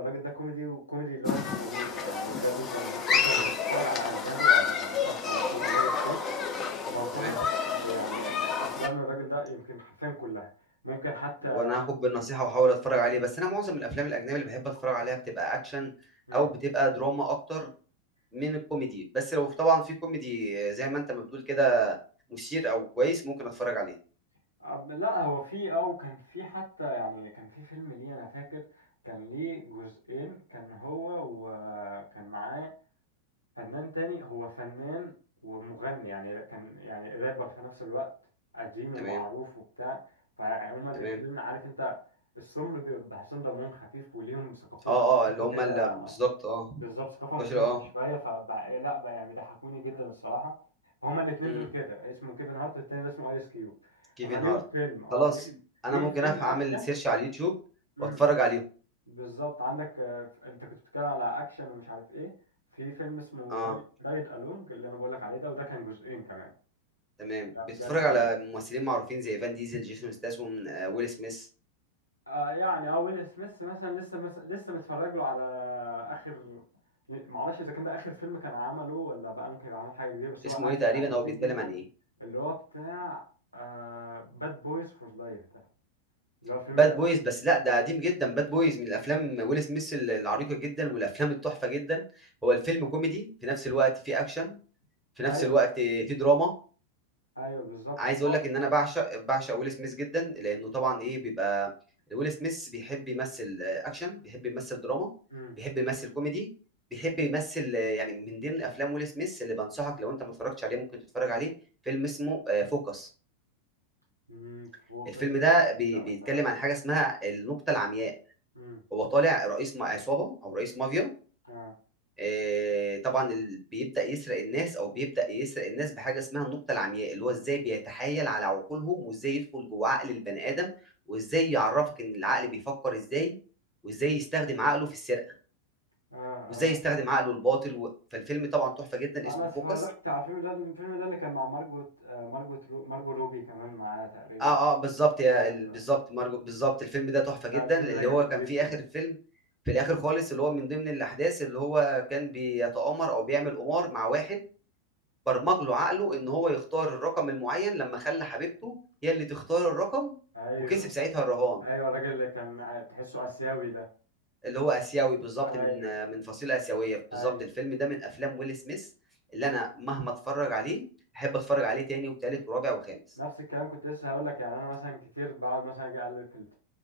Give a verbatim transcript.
Nawet na komedii, komedii لانه الراجل ده يمكن حرفيا كلها ممكن حتى وانا هاخد بالنصيحه واحاول اتفرج عليه، بس انا معظم الافلام الاجنبيه اللي بحب اتفرج عليها بتبقى اكشن او بتبقى دراما اكتر من الكوميدي، بس لو طبعا في كوميدي زي ما انت ما بتقول كده مثير او كويس ممكن اتفرج عليه. عب- لا هو في اه وكان في حتى يعني كان في فيلم ليه انا فاكر كان ليه جزئين، كان هو وكان معاه فنان تاني، هو فنان ومغني يعني كان يعني رابر في نفس الوقت، قديم تمام ومعروف وبتاع، فهما تمام الاتنين عارف انت السمر بيبقى بحسهم دمهم خفيف وليهم ثقافات اه اه اللي هم اللي مختلفة، بالظبط اه بالظبط ثقافة بشر مختلفة اه شوية، فبقى لا بقى يعني بيضحكوني جدا الصراحة. هما الاتنين دول امم كده، اسمه كيفن هارت، التاني ده اسمه ايس كيوب. كيفن هما ليهم هارت. فيلم اه ليه خلاص انا ليه ممكن فيلم اعمل اكشن. سيرش على اليوتيوب مم. واتفرج عليهم. بالظبط عندك آه، انت كنت بتتكلم على اكشن ومش عارف ايه، في فيلم اسمه اه رايد الونج اللي انا بقول لك عليه ده، وده كان جزئين كمان. تمام. ده بتتفرج بجد على ممثلين معروفين زي فان ديزل، جيسون ستاثام، آه، ويل سميث؟ آه يعني اه ويل سميث مثلا لسه مثلا لسه متفرج له على اخر، معرفش اذا كان ده اخر فيلم كان عمله ولا بقى ممكن عمل حاجه جديده، بس هو اسمه ايه اخر تقريبا اخر او فيلم بيتكلم عن ليه ايه؟ اللي هو بتاع باد بويز فور لايف ده، اللي هو فيلم باد بويز؟ بس لا ده قديم جدا. باد بويز من الافلام ويل سميث العريقه جدا والافلام التحفه جدا. هو الفيلم كوميدي في نفس الوقت في اكشن في نفس ايوه الوقت في دراما. ايوه بالظبط عايز اقول لك ان انا بعشق بعشق ويل سميث جدا، لانه طبعا ايه بيبقى ويل سميث بيحب يمثل اكشن، بيحب يمثل دراما، امم بيحب يمثل كوميدي، بيحب يمثل. يعني من ضمن افلام ويل سميث اللي بنصحك لو انت ما اتفرجتش عليه ممكن تتفرج عليه، فيلم اسمه آه، فوكس. امم فوكس الفيلم ده بي- لا بيتكلم عن حاجه اسمها النقطه العمياء. امم هو طالع رئيس م- عصابه او رئيس مافيا. اه آه، طبعا ال- بيبدا يسرق الناس او بيبدا يسرق الناس بحاجه اسمها النقطه العمياء، اللي هو ازاي بيتحايل على عقولهم وازاي يدخل جوه عقل البني ادم وازاي يعرفك ان العقل بيفكر ازاي وازاي يستخدم عقله في السرقه اه وازاي اه يستخدم عقله الباطل و... فالفيلم طبعا تحفه جدا اسمه انا فوكس. اتفرجت على الفيلم ده، الفيلم ده اللي كان مع مارجوت آه مارجوت رو... مارجو روبي كمان معاه تقريبا. اه اه بالظبط يا ال- اه بالظبط مارجو بالظبط. الفيلم ده تحفه لا جدا، الفيلم ده اللي هو جميل كان في اخر جدا. الفيلم في الاخر خالص، اللي هو من ضمن الاحداث اللي هو كان بيتآمر او بيعمل قمار مع واحد برمج له عقله ان هو يختار الرقم المعين، لما خلى حبيبته هي اللي تختار الرقم وكسب ايوه ساعتها الرهان. ايوه الراجل اللي كان تحسه اسيوي ده. اللي هو اسيوي بالظبط، من ايوه من فصيله اسيويه بالظبط. ايوه الفيلم ده من افلام ويل سميث اللي انا مهما اتفرج عليه احب اتفرج عليه تاني وتالت ورابع وخامس. نفس الكلام كنت لسه هقول لك، يعني انا مثلا كتير بقعد مثلا اجي اقلب في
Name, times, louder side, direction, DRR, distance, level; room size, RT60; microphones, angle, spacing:
voice 1, 0.0-6.2 6.9-7.3 7.7-10.5 10.8-11.8 16.3-16.5 24.6-28.6 29.0-32.7 33.6-35.1 35.4-38.1 38.5-40.0 40.4-42.0 42.3-44.9 45.5-46.1 46.8-50.5 51.0-53.7 54.2-55.6 55.9-56.9 58.0-58.2 59.1-60.7 60.9-62.3 62.7-66.5 67.5-67.9 72.3-76.6 77.1-81.7 82.2-83.2 83.5-85.4 86.4-86.8 95.2-95.5 97.4-98.3 105.3-105.5 114.3-115.2 115.9-116.4 118.6-118.8 121.5-121.7 136.1-137.0 139.2-144.5 145.3-145.7 147.5-148.8 149.8-150.0 160.3-160.9 161.6-163.9 165.4-165.9 167.1-167.4 172.3-172.4 173.2-176.4, equal, 90° left, 0 dB, 0.6 m, -35 dB
Human group actions, 1.2-8.9, left 6 dB, 25° left, 0.3 m, -29 dB
voice 2, 11.5-15.9 16.3-17.7 18.3-22.0 22.3-23.9 39.0-39.2 41.0-41.2 44.9-46.7 47.4-47.8 51.4-51.6 54.2-54.6 55.1-55.5 55.8-57.6 58.0-58.6 63.5-63.8 67.2-67.5 67.9-71.5 80.4-81.8 86.7-94.6 95.2-96.5 98.0-101.7 102.1-105.1 105.6-106.5 106.9-110.8 111.1-111.5 111.9-113.1 115.1-118.1 118.9-121.1 122.2-130.7 131.1-133.4 133.8-135.2 136.5-139.3 139.7-139.8 144.4-149.2 149.7-154.4 155.3-158.7 159.0-160.1 160.7-161.7 164.4-167.3 167.6-168.9 169.3-170.8 171.1-173.0, right 2 dB, 5° right, -1 dB, 0.7 m, -29 dB
2.4 x 2.1 x 2.5 m, 0.38 s
figure-of-eight pair, 90°, 0 cm